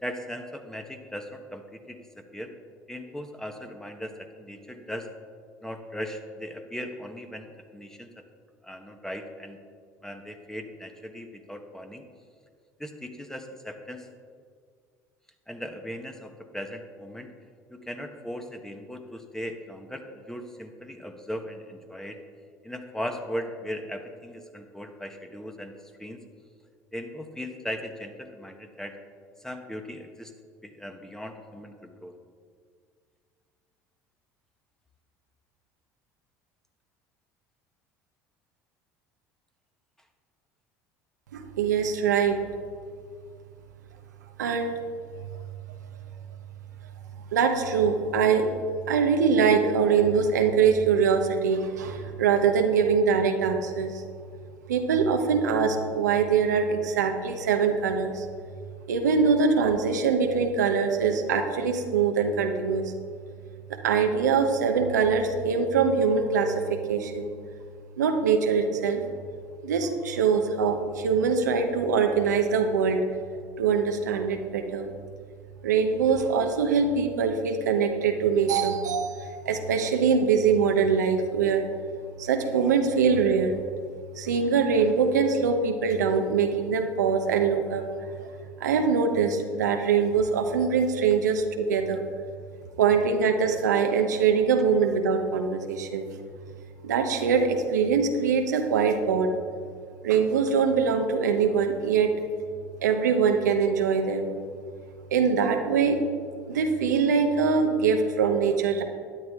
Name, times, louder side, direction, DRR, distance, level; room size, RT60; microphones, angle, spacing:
voice 1, 0.0-2.5 2.9-5.1 5.6-8.2 8.6-9.6 10.0-12.0 12.8-14.1 15.5-17.3 17.7-22.2 22.6-26.2 26.9-29.0 29.4-30.3 30.6-32.2, equal, 5° left, 5 dB, 1.3 m, -38 dB
voice 2, 41.3-42.4 44.4-44.7 47.3-48.5 48.9-54.0 54.7-58.3 58.9-62.9 63.8-67.3 68.0-69.0 69.6-73.0 73.6-74.9 75.6-81.7 82.2-83.6 84.2-87.9 88.6-92.0 92.8-96.0 96.8-99.3 100.0-102.1 102.8-104.3 105.1-106.0 106.5-108.8, right 6 dB, 90° right, 5 dB, 0.9 m, -23 dB
12.0 x 9.7 x 3.7 m, 2.1 s
hypercardioid pair, 75°, 9 cm